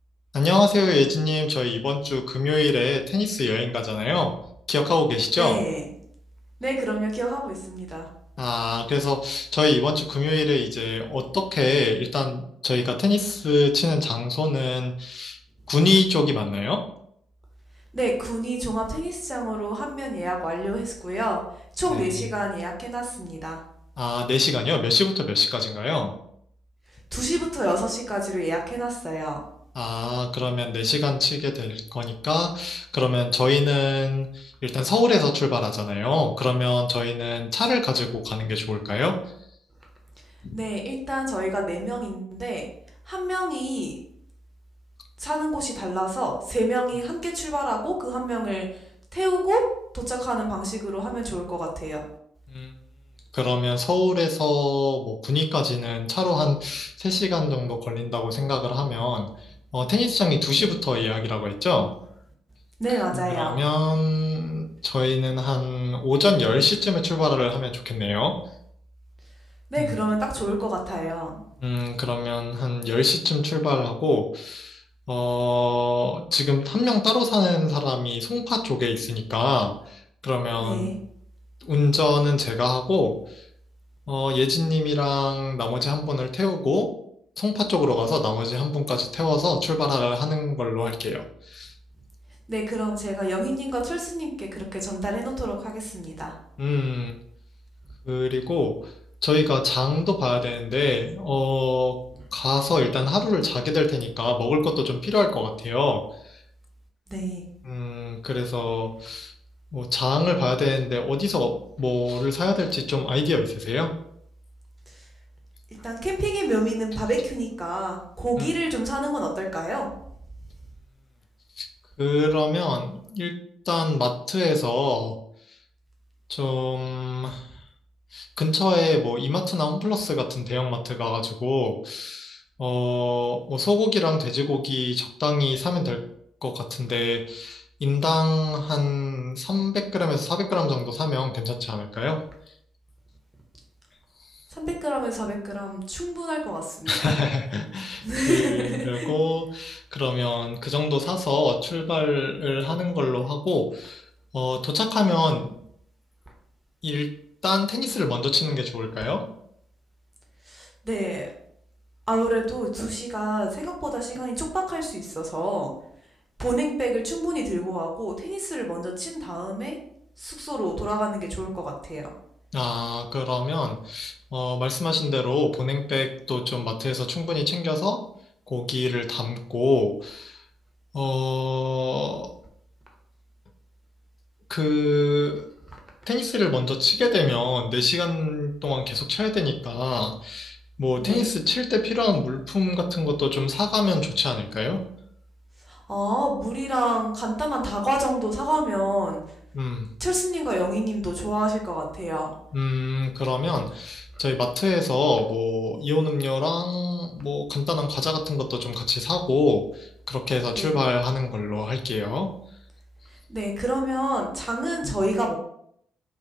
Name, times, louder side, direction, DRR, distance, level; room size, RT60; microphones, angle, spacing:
voice 1, 0.3-4.3 4.7-5.6 8.4-15.4 15.7-16.8 21.9-22.3 24.0-26.1 29.8-39.2 40.4-40.6 52.5-52.7 53.3-59.3 59.7-61.9 62.9-68.3 69.8-70.0 71.6-74.8 75.1-80.9 81.6-83.4 84.1-86.9 87.4-91.7 96.6-97.2 98.1-98.9 99.2-102.0 102.3-106.4 107.6-109.3 109.7-113.9 118.4-118.5 121.6-121.7 122.0-123.3 123.7-125.2 126.3-127.5 128.1-136.0 136.4-142.2 146.9-154.0 154.3-155.6 156.8-157.1 157.4-159.2 172.5-178.0 178.5-180.4 180.9-182.3 184.5-185.4 186.1-194.8 199.5-199.9 202.5-212.3 214.8-214.9, left 3 dB, 40° left, 5 dB, 0.3 m, -24 dB
voice 2, 5.4-5.9 6.6-8.1 17.9-21.4 21.8-23.6 27.1-29.4 40.5-42.7 43.1-43.9 45.2-48.8 49.1-49.7 49.9-52.0 60.6-60.8 62.8-63.6 69.7-71.4 80.6-81.0 92.5-96.4 107.1-107.4 114.9-115.0 115.8-119.9 144.5-147.2 148.0-149.1 160.5-161.3 162.1-165.7 166.4-169.8 170.2-172.1 191.0-191.3 195.7-199.2 200.0-202.3 210.6-210.7 213.3-215.4, right 1 dB, 10° right, 0 dB, 0.7 m, -28 dB
2.4 x 2.1 x 2.6 m, 0.69 s
figure-of-eight pair, 40°, 0 cm